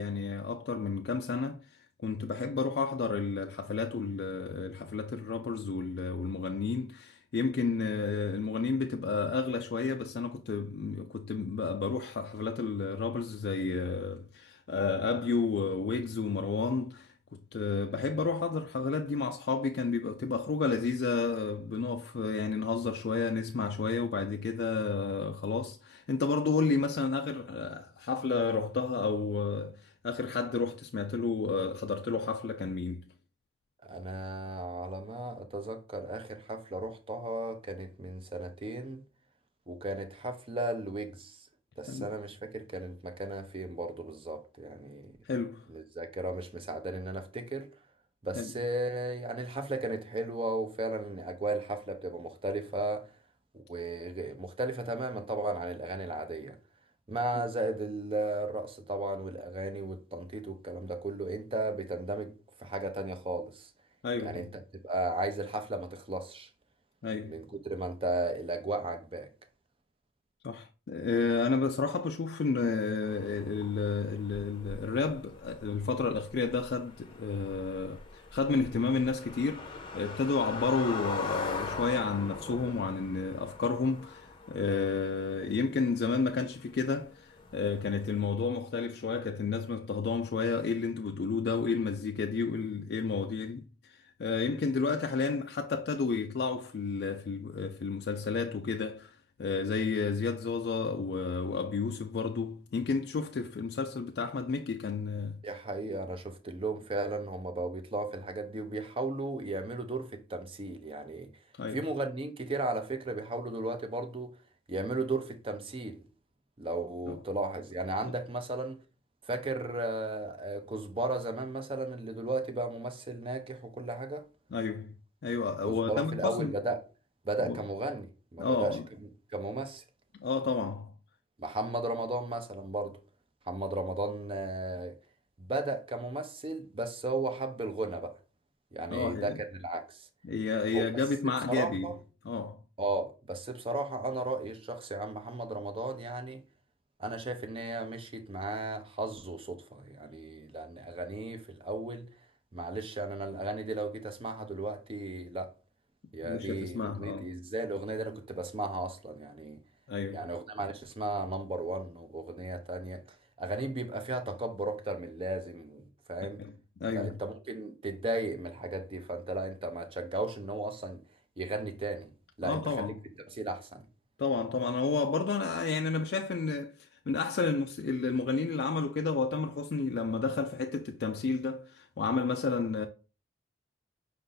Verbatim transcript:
يعني اكتر من كام سنة كنت بحب اروح احضر الحفلات والحفلات الرابرز وال- والمغنيين. يمكن آه، المغنيين بتبقى اغلى شوية، بس انا كنت كنت ب- بروح حفلات الرابرز زي آه، آه، ابيو وويجز ومروان. كنت آه، بحب اروح احضر الحفلات دي مع اصحابي، كان بيبقى بتبقى خروجه لذيذه. آه، بنقف آه، يعني نهزر شويه، نسمع شويه، وبعد كده آه، خلاص. انت برضو قول لي مثلا اخر آه، حفله رحتها، او آه، اخر حد رحت سمعت له آه، حضرت له حفله كان مين؟ انا على ما اتذكر اخر حفلة روحتها كانت من سنتين، وكانت حفلة الويجز، بس انا مش فاكر كانت مكانها فين برضو بالظبط يعني. حلو. الذاكرة مش مساعداني ان انا افتكر. بس حلو. آه، يعني الحفلة كانت حلوة، وفعلا اجواء الحفلة بتبقى مختلفة، ومختلفة تماما طبعا عن الاغاني العادية، مع زائد ال- الرقص طبعا والاغاني والتنطيط والكلام ده كله، انت بتندمج في حاجة تانية خالص. يعني ايوه. انت بتبقى عايز الحفلة ما تخلصش ايوه. من كتر ما انت الاجواء عاجباك. صح. آه، انا بصراحه بشوف ان آه، ال- ال- ال- الراب الفتره الاخيره ده خد آه، خد من اهتمام الناس كتير. ابتدوا يعبروا آه، شويه عن نفسهم وعن إن افكارهم. آه، يمكن زمان ما كانش في كده. آه، كانت الموضوع مختلف شويه، كانت الناس بتتهضم شويه، ايه اللي انتوا بتقولوه ده، وايه المزيكا دي، وايه ال- إيه المواضيع دي. آه، يمكن دلوقتي حاليا حتى ابتدوا يطلعوا في ال- في ال- في المسلسلات وكده. آه، زي زياد زوزة و- وأبي يوسف برضو. يمكن شفت في المسلسل بتاع أحمد مكي كان آه، دي حقيقة، أنا شفت لهم فعلا هم بقوا بيطلعوا في الحاجات دي وبيحاولوا يعملوا دور في التمثيل يعني. في أيوه. مغنيين كتير على فكرة بيحاولوا دلوقتي برضو يعملوا دور في التمثيل. لو تلاحظ يعني عندك مثلا، فاكر آه، آه، كزبرة زمان مثلا اللي دلوقتي بقى ممثل ناجح وكل حاجة. أيوه. أيوه، هو كزبرة في تامر الأول حسني. بدأ بدأ هو- كمغني، ما بدأش اه. كم- كممثل. اه طبعا. محمد رمضان مثلا برضو، محمد رمضان آه، بدأ كممثل بس هو حب الغنى بقى، اه. يعني ده هي كان العكس. هي هو هي جابت بس مع إيجابي. بصراحة، اه. اه بس بصراحة انا رأيي الشخصي عن محمد رمضان يعني، انا شايف ان هي مشيت معاه حظ وصدفة يعني، لان اغانيه في الاول، معلش يعني انا الاغاني دي لو جيت اسمعها دلوقتي لا. يا مش دي هتسمعها، اغنيتي اه. ازاي، الاغنيه دي انا كنت بسمعها اصلا يعني. يعني ايوه. اغنيه معلش اسمها نمبر وان، واغنيه تانية اغانيه بيبقى فيها تكبر اكتر من اللازم، فاهم؟ ايوه. فانت ممكن تتضايق من الحاجات دي، فانت لا، انت ما تشجعوش ان هو اصلا يغني تاني، لا اه انت خليك في طبعا. التمثيل احسن. طبعا طبعا. هو برضه انا يعني انا شايف ان من احسن المس- المغنيين اللي عملوا كده هو تامر حسني، لما دخل في حتة التمثيل ده وعمل مثلا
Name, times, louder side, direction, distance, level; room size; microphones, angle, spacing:
voice 1, 0.0-17.1 17.5-33.0 41.9-42.1 45.2-45.6 48.4-48.5 64.0-64.5 67.0-67.4 70.4-105.4 111.5-111.8 117.1-117.2 124.5-124.9 125.2-126.5 127.4-127.6 128.4-128.8 130.1-130.9 138.9-139.4 140.2-141.9 142.3-142.6 156.2-157.3 159.9-160.2 166.4-166.5 166.8-167.1 172.4-173.0 174.2-182.9, left 4 dB, 60° left, 0.3 m, -31 dB
voice 2, 33.8-39.0 39.7-41.5 41.8-45.2 45.7-47.7 48.2-53.1 53.5-56.6 57.1-63.7 64.2-66.5 67.2-69.3 105.4-111.3 111.7-114.3 114.7-116.1 116.6-118.8 119.2-124.2 125.6-126.8 127.2-129.8 131.4-133.0 133.5-135.0 135.4-138.2 138.7-140.1 140.7-140.9 141.5-142.0 142.8-146.4 147.0-152.1 152.5-155.5 156.1-159.6 160.1-163.0 163.4-166.4 166.9-171.0 171.4-172.1 172.4-172.9 173.3-173.9, right 2 dB, 30° right, 0.6 m, -35 dB
sound 1, 73.1-88.3, left 3 dB, 25° left, 0.6 m, -42 dB
5.1 x 2.6 x 3.8 m
head